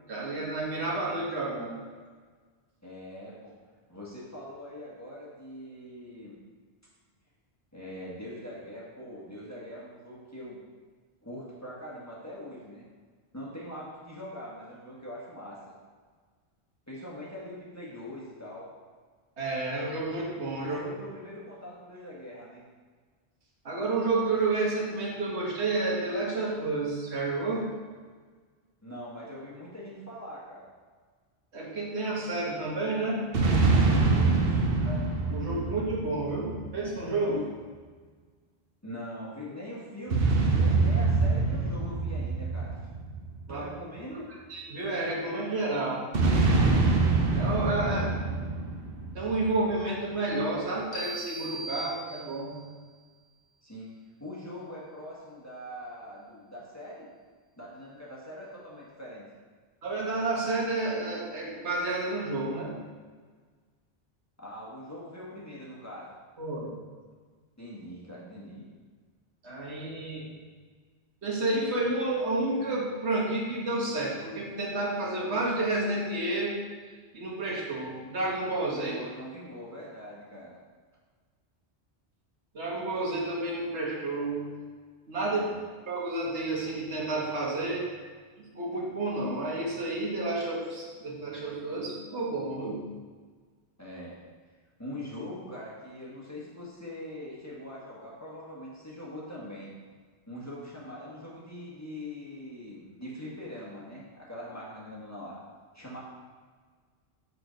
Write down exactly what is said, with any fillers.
Já já virava a noite jogando. É, pô. Você falou aí agora de é, Deus da Guerra. Pô, Deus da Guerra é um jogo que eu curto pra caramba até hoje, né? Não tenho o hábito de jogar, mas é um jogo que eu acho massa. Principalmente ali o de Play dois e tal. É, é um jogo muito bom. Um Esse foi jogo... meu primeiro contato com Deus da Guerra, né? Agora, um jogo que eu joguei recentemente que eu gostei é The Last of Us. Já jogou? Não, mas eu ouvi muita gente falar, cara. É porque tem a série também, né? Um jogo muito bom, viu? Pensa no jogo? Não, vi nem o filme, nem a série, nem o jogo eu vi ainda, cara. Tu Mas, recomenda? viu? É, recomendo geral. É, é, tem um envolvimento melhor, sabe? Pega, segura o carro, é bom. Sim. O jogo é próximo da, do- da série? Da dinâmica da série ou é totalmente diferente? Na verdade, a série é, é- é baseada no jogo, né? Ah, o jogo veio primeiro, no caso. Pô. Entendi, cara, entendi. Aí. Esse aí foi uma- a única franquia que deu certo, porque tentaram fazer vários de Resident Evil e não prestou. Dragon Ball Não Z. foi, não vingou, verdade, cara. Dragon Ball Z também não prestou. Nada de jogos antigos assim que tentaram fazer, não ficou muito bom não. Mas isso aí, The Last of, The Last of Us, ficou bom, viu? É. Um jogo, cara, que eu não sei se você chegou a jogar, provavelmente você jogou também. Um jogo chamado, é um jogo de, de, de fliperama, né? Aquelas máquinas grandonas lá. Chama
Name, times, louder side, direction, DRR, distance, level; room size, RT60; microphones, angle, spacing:
voice 1, 0.1-1.8 19.4-20.8 23.6-27.7 31.5-33.3 34.9-35.0 35.3-37.4 43.5-43.6 44.5-46.0 47.3-48.1 49.1-52.5 59.8-62.8 66.4-66.8 69.4-70.3 71.2-76.6 77.1-78.9 82.5-84.5 85.1-85.4 85.9-87.9 88.4-92.8, right 2 dB, 85° right, -4 dB, 1.7 m, -30 dB
voice 2, 2.8-3.5 3.9-6.3 7.7-10.6 11.2-12.8 13.3-15.7 16.9-18.7 20.6-22.6 28.8-30.7 34.1-34.8 37.3-37.5 38.8-42.8 43.5-44.3 48.0-48.1 53.6-57.1 57.6-59.3 64.4-66.1 67.6-68.7 78.7-80.6 85.2-85.6 93.8-94.2 94.8-99.7 100.3-105.4 105.7-106.0, left 1 dB, 15° left, -6 dB, 1.6 m, -42 dB
sound 1, 33.3-37.0 40.1-43.8 46.1-49.6, right 3 dB, 65° right, 1.0 m, -25 dB
sound 2, 50.9-52.7, right 1 dB, 30° left, 0.8 m, -39 dB
6.6 x 4.5 x 5.2 m, 1.5 s
omnidirectional pair, 1.1 m